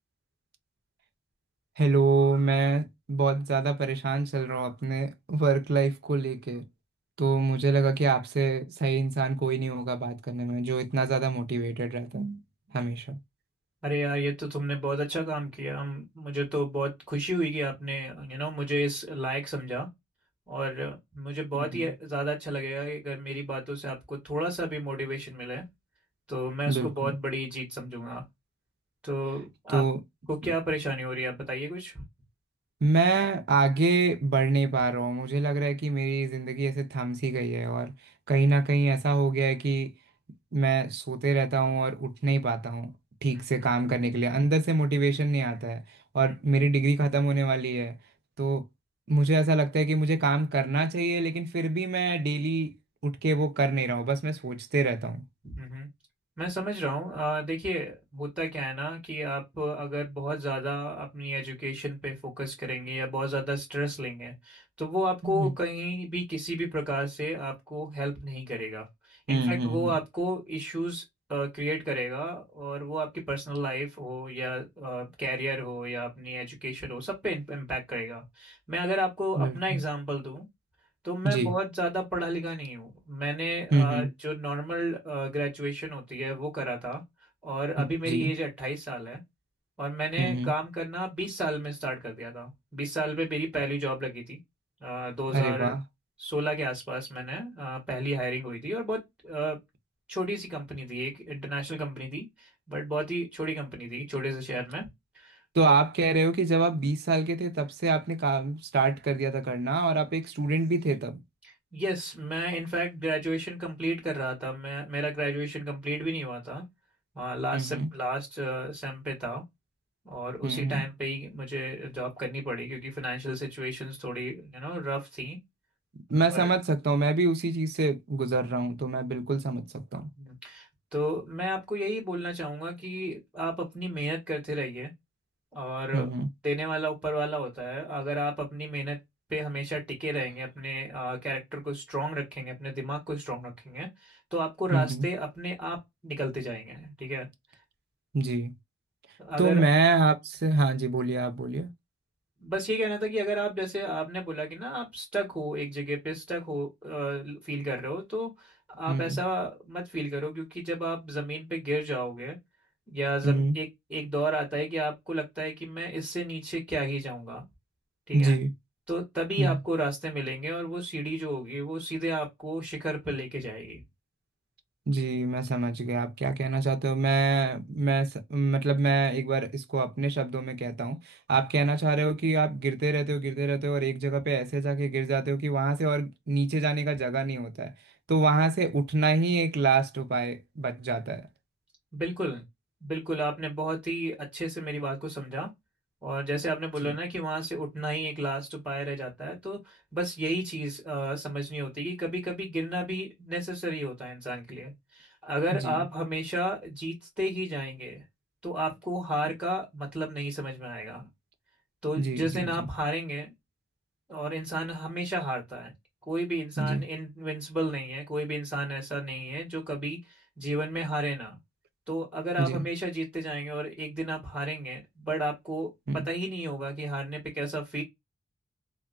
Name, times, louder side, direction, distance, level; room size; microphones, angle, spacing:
voice 1, 1.8-6.6 7.2-12.4 12.7-13.2 21.5-21.9 26.7-27.2 29.7-30.0 32.8-37.9 38.3-39.9 40.5-42.9 43.2-45.8 46.1-47.9 48.4-48.6 49.1-52.7 53.0-55.2 65.2-65.5 69.3-70.0 79.4-79.8 81.2-81.5 83.7-84.1 87.8-88.3 90.2-90.5 95.3-95.8 105.5-111.2 117.5-117.9 120.4-120.8 126.1-129.7 129.9-130.1 135.9-136.3 144.7-145.1 148.1-148.5 149.4-151.7 158.9-159.2 163.2-163.6 168.1-168.5 169.4-169.6 174.9-181.0 181.3-187.7 188.1-191.2 196.8-196.9 205.5-205.8 212.0-212.5 216.6-216.8 222.4-222.6 225.9-226.0, right 3 dB, 50° right, 0.5 m, -26 dB
voice 2, 13.8-19.9 20.5-25.7 26.3-28.2 29.0-29.8 30.3-32.0 43.3-43.7 46.2-46.3 55.4-55.9 56.4-71.0 71.3-80.5 81.0-87.0 87.4-89.2 89.8-94.4 94.8-95.8 96.2-99.6 100.1-104.9 105.1-105.8 111.7-116.6 117.1-119.4 120.0-125.4 126.1-126.5 130.2-130.7 130.9-134.9 135.5-136.1 136.4-139.0 139.3-145.8 146.0-147.3 149.2-149.6 152.4-162.4 162.9-167.4 168.1-168.4 168.9-173.8 181.3-181.4 191.9-192.4 192.8-195.5 196.0-208.0 208.4-211.1 211.8-213.3 214.1-215.7 216.1-220.0 220.4-221.4 221.9-227.8, right 1 dB, 5° right, 1.3 m, -32 dB
3.4 x 2.1 x 2.3 m
head